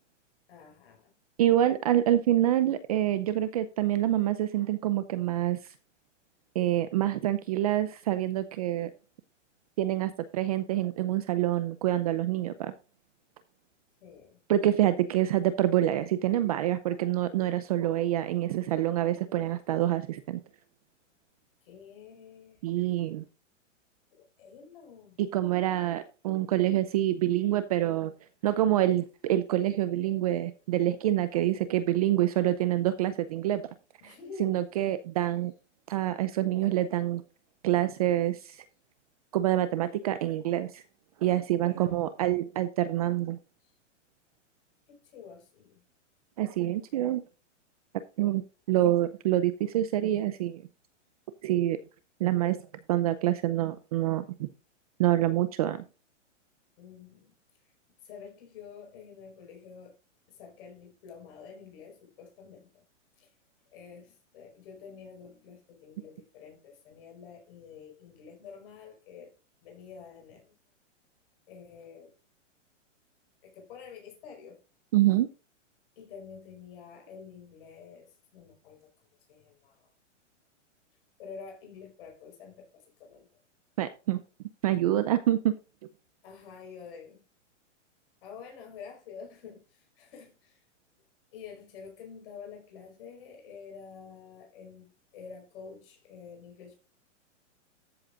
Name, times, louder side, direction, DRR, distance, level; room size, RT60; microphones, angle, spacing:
voice 1, 0.5-1.1 14.0-14.4 21.6-22.6 24.1-25.3 34.0-34.6 41.6-42.3 43.6-43.7 44.9-45.8 56.8-57.7 58.0-59.9 60.3-62.8 63.2-63.3 63.7-69.3 69.6-70.5 71.5-72.1 73.4-74.6 75.9-78.9 79.3-79.9 81.2-83.3 86.2-87.2 88.2-90.6 91.3-96.7, left 6 dB, 50° left, 0 dB, 4.9 m, -48 dB
voice 2, 1.4-5.7 6.6-8.9 9.8-12.7 14.5-20.4 22.6-23.2 25.2-28.1 28.4-33.6 34.0-34.1 34.4-35.5 35.9-37.2 37.6-38.6 39.3-40.8 41.2-43.4 46.4-47.2 48.2-48.4 48.7-50.6 51.4-51.8 52.2-52.6 52.9-54.3 55.0-55.8 74.9-75.3 83.8-84.2 84.6-85.5, right 13 dB, 30° right, 13 dB, 0.5 m, -26 dB
14.0 x 7.9 x 2.5 m, 0.33 s
hypercardioid pair, 160°, 37 cm